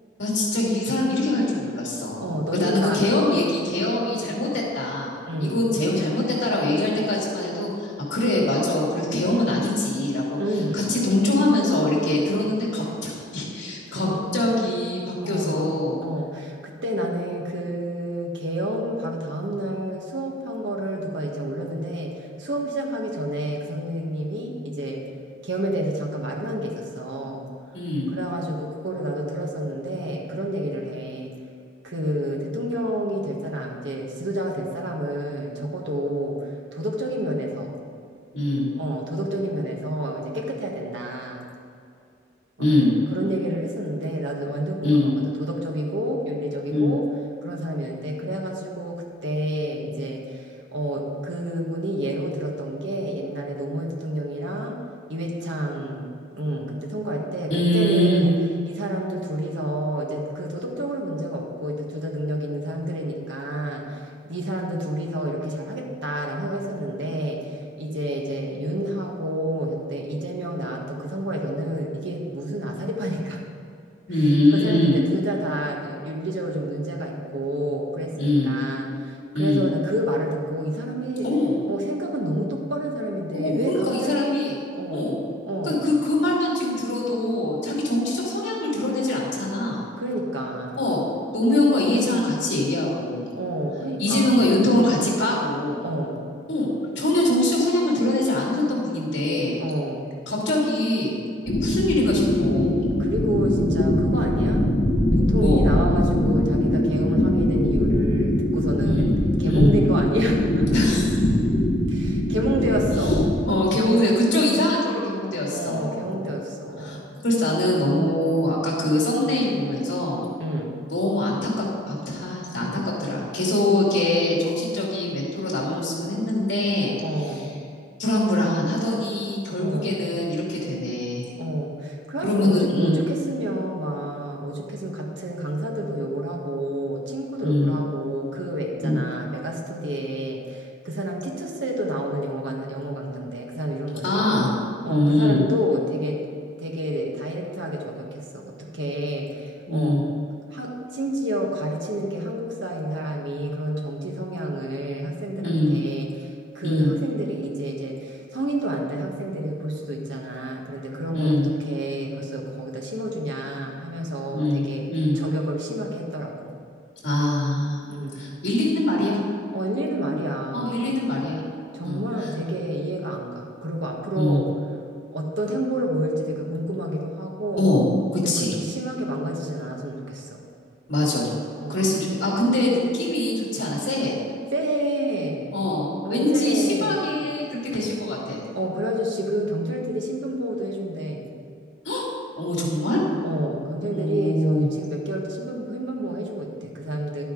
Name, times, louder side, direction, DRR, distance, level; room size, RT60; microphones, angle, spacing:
voice 1, 0.2-5.1 5.4-16.0 27.7-28.1 38.3-38.7 42.6-42.9 44.8-45.1 46.7-46.9 57.5-58.2 74.1-75.0 78.1-78.5 79.3-79.6 81.2-81.6 83.3-84.5 84.9-85.2 85.6-89.8 90.8-91.0 91.3-93.3 94.0-95.8 96.5-99.6 100.3-101.2 101.5-102.8 105.4-105.6 108.8-109.1 109.4-109.7 110.7-111.1 113.5-116.2 116.8-117.0 117.2-120.2 120.9-126.9 128.0-131.3 132.2-133.0 137.4-137.7 138.8-139.0 144.0-144.5 144.9-145.4 149.7-150.0 155.4-155.8 156.6-156.9 161.1-161.5 164.3-165.2 167.0-167.8 168.1-169.2 170.5-171.4 171.8-172.3 174.1-174.4 177.6-177.8 178.1-178.5 180.9-181.3 181.7-184.1 185.5-188.4 191.8-192.1 192.4-193.0 193.9-194.7, left 1 dB, 75° left, -4 dB, 2.7 m, -23 dB
voice 2, 2.2-3.0 5.2-5.6 10.4-10.8 13.9-14.2 15.2-15.7 16.0-25.0 25.4-27.4 28.1-31.3 31.8-37.8 38.8-41.4 42.6-42.8 43.1-45.1 45.4-47.0 47.4-54.8 55.1-58.4 58.7-73.4 74.5-81.2 81.7-85.1 85.5-85.8 90.0-90.8 93.3-94.5 95.8-96.2 99.6-100.1 103.0-104.7 105.1-109.1 109.4-110.8 111.9-113.4 115.5-117.0 120.4-120.7 127.0-127.5 129.6-129.9 131.4-144.3 144.8-146.3 146.6-150.1 150.5-164.9 165.1-166.5 167.9-168.2 169.5-170.8 171.7-174.5 175.1-177.7 178.2-180.4 181.6-181.8 184.5-185.6 186.0-187.0 188.5-191.2 193.2-197.2, right 1 dB, 80° right, 0 dB, 1.4 m, -29 dB
sound 1, 101.5-113.3, left 1 dB, 45° left, 1.4 m, -21 dB
11.0 x 9.0 x 3.8 m, 2.4 s
head